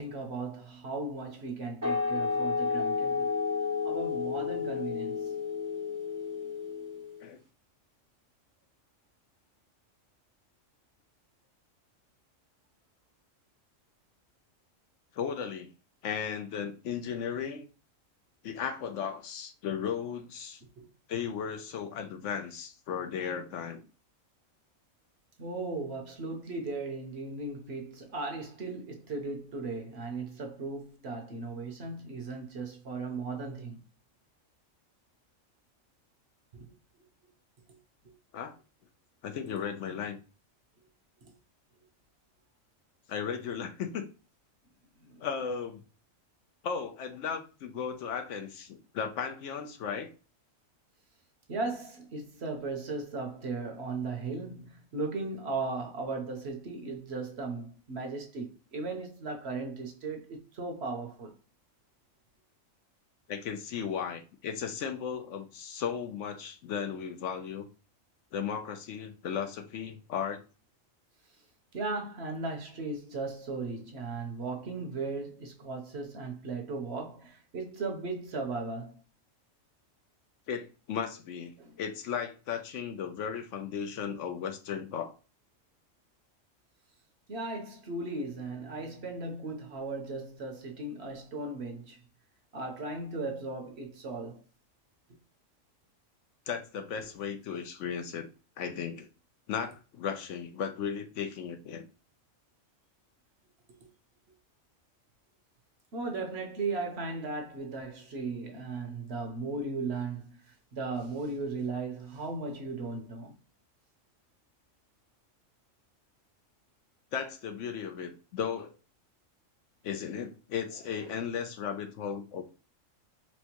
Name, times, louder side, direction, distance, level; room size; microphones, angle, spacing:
voice 1, 0.0-3.3 3.8-5.3 20.8-20.9 25.4-33.8 36.5-36.7 37.7-37.8 38.0-38.1 41.2-41.3 45.0-45.2 51.5-61.4 71.7-79.0 81.6-81.8 87.3-92.0 92.5-94.4 103.8-103.9 105.9-113.3 121.0-121.1, right 3 dB, 60° right, 1.0 m, -37 dB
sound 1, 1.8-7.2, left 5 dB, 20° right, 0.6 m, -31 dB
voice 2, 15.1-15.7 16.0-17.7 18.4-20.6 21.1-23.8 38.3-38.5 39.2-40.2 43.1-44.1 45.2-45.8 46.6-50.1 63.3-67.7 68.3-70.4 80.5-81.5 81.8-85.1 96.5-98.3 98.6-99.1 99.5-101.9 117.1-118.7 119.8-122.4, left 7 dB, 70° left, 0.9 m, -35 dB
4.4 x 2.1 x 2.9 m
omnidirectional pair, 1.4 m